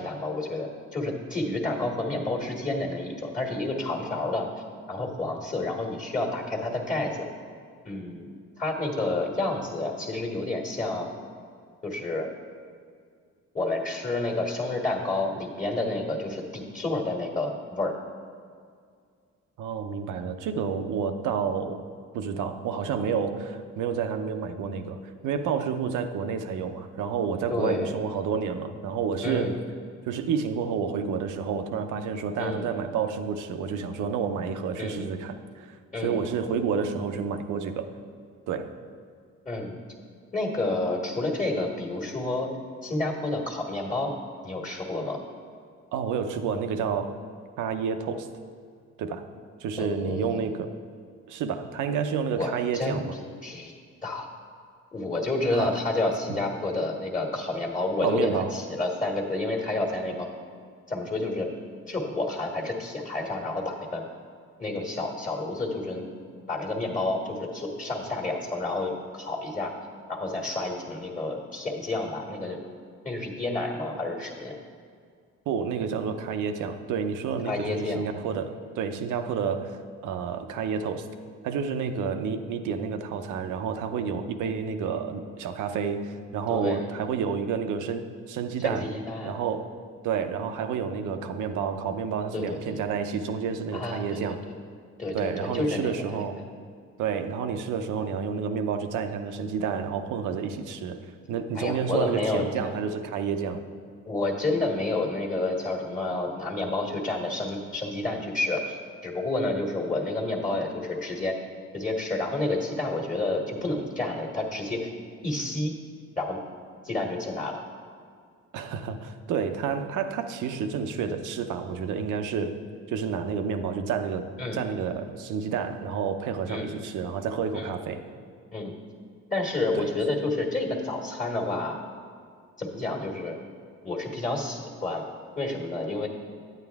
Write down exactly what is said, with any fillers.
蛋糕，我觉得就是介于蛋糕和面包之间的那一种，它是一个长条的，然后黄色，然后你需要打开它的盖子，嗯，它那个样子其实有点像，就是我们吃那个生日蛋糕里边的那个就是底座的那个味儿。哦，明白了，这个我倒不知道，我好像没有没有在他那边买过那个，因为鲍师傅在国内才有嘛，然后我在国外也生对，活好多年了，然后我嗯是就是疫情过后我回国的时候，我突然发现说大家都在买嗯鲍师傅吃，我就想说那我买一盒去试试看，嗯所以我是回国的时候去买过这个，对，嗯，那个除了这个，比如说新加坡的烤面包，你有吃过吗？哦，我有吃过那个叫咖椰 toast，对吧？就是你用那个嗯，是吧？它应该是用那个咖椰酱嘛，我真不知道，我就知道它叫新加坡的那个烤面包，我就给它烤面包。起了三个字，因为它要在那个怎么说，就是是火盘还是铁盘上，然后把那个那个小小炉子，就是把那个面包就是左上下两层，然后烤一下，然后再刷一层那个甜酱吧，那个那个是椰奶吗？还是什么呀？不，那个叫做咖椰酱。对，你说的那个就是新加咖椰酱。坡的，对，新加坡的呃咖椰 toast，它就是那个你你点那个套餐，然后它会有一杯那个小咖啡，然后还对，会有一个那个生生鸡蛋，山鸡然蛋，后对，然后还会有那个烤面包，烤面包它是两对对对，片加在一起，中间是那个咖啊，椰酱，对对对对对，对对，然后你吃的就是那个，对对。时候，对，然后你吃的时候你要用那个面包去蘸一下那个生鸡蛋，然后混合着一起吃。那你哎呀，中间说的那个我都没有，甜酱，它就是咖椰酱。我真的没有那个叫什么拿面包去蘸着生生鸡蛋去吃，只不过呢，就是我那个面包也就是直接直接吃，然后那个鸡蛋我觉得就不能蘸了，它直接一吸，然后鸡蛋就进来了。对，它，它它其实正确的吃法，我觉得应该是就是拿那个面包去蘸那个蘸那嗯个生鸡蛋，然后配合上一起吃，然后再喝一口咖啡。嗯嗯，但是我对，觉得就是这个早餐的话，怎么讲，就是我是比较喜欢，为什么呢？因为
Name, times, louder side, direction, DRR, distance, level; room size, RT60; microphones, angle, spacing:
voice 1, 0.0-4.5 4.9-7.3 7.8-8.3 8.6-11.1 11.8-12.3 13.5-17.9 27.5-27.9 29.2-29.6 32.4-32.7 34.8-35.1 35.9-36.2 39.4-39.8 40.3-42.5 42.8-44.1 44.4-45.2 49.8-50.5 52.4-53.0 53.4-53.7 54.0-54.3 54.9-60.3 60.9-61.5 61.9-64.0 64.6-66.0 66.5-69.7 70.1-72.6 73.0-74.5 77.4-78.1 86.5-86.9 88.6-89.4 92.3-92.8 93.7-94.6 95.0-96.2 101.5-102.7 104.0-111.4 111.7-114.9 115.2-115.7 116.2-116.4 116.8-117.6 124.4-124.6 126.5-126.7 127.5-127.7 128.5-128.7 129.3-131.8 132.6-133.4 133.8-135.0 135.4-136.1, left 2 dB, 25° left, 0 dB, 1.5 m, -29 dB
voice 2, 19.6-21.8 22.1-29.6 30.1-37.9 38.5-38.7 45.9-47.2 47.6-48.3 49.0-49.3 49.6-50.7 51.3-53.2 55.5-55.8 56.3-56.4 58.0-58.5 75.5-81.1 81.4-88.9 89.2-89.7 90.0-94.4 95.1-96.4 97.0-103.6 118.5-122.6 122.9-124.3 124.5-128.0 129.7-129.9, right 6 dB, 80° right, 8 dB, 0.7 m, -30 dB
9.1 x 9.0 x 3.5 m, 2.1 s
cardioid pair, 90°, 30 cm